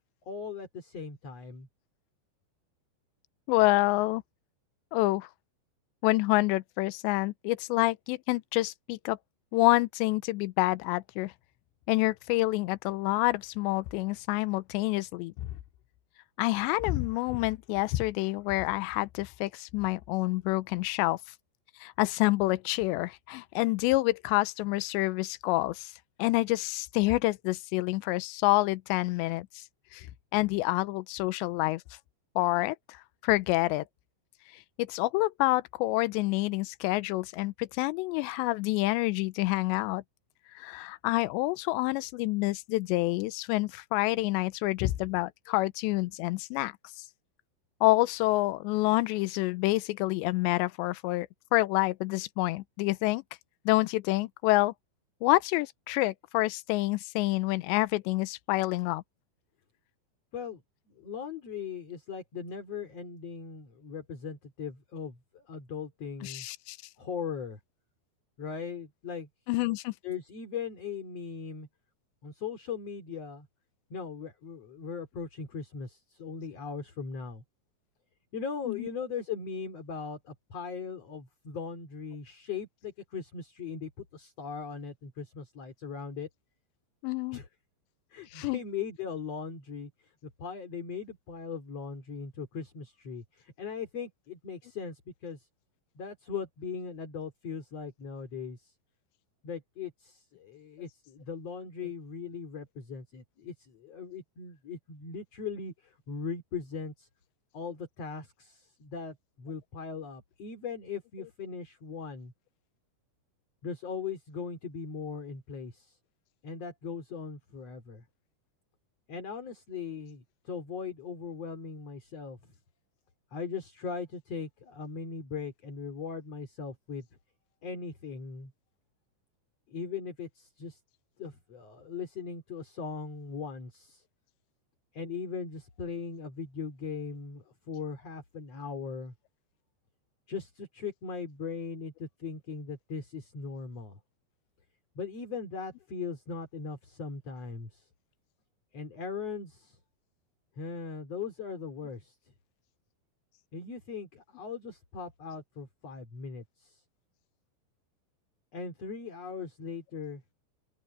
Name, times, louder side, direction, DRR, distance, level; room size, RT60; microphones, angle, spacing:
voice 1, 0.3-1.7 60.3-60.6 60.9-66.5 67.0-67.6 68.4-69.3 70.0-71.7 72.2-73.5 73.9-77.4 78.3-86.3 87.3-87.5 88.1-89.9 90.2-95.5 96.0-98.7 99.4-107.1 107.5-112.3 113.6-116.0 116.4-118.0 119.1-122.5 123.3-127.1 127.6-128.5 129.7-130.8 131.2-134.0 134.9-139.1 140.3-144.0 145.0-147.9 148.7-149.8 150.6-152.2 153.5-156.8 158.5-160.2, left 5 dB, 35° left, 3.6 m, -39 dB
voice 2, 3.5-4.2 4.9-5.3 6.0-9.2 9.5-11.3 11.9-15.5 16.4-21.2 21.8-25.9 26.2-29.6 29.9-30.1 30.3-31.8 32.4-33.8 34.8-40.0 40.6-46.7 47.8-51.3 51.5-53.2 53.7-54.7 55.2-59.0 66.2-66.8 69.5-69.9 78.7-78.9 87.0-87.4 88.3-88.6, left 20 dB, 85° left, 2.7 m, -27 dB
open air
omnidirectional pair, 5.6 m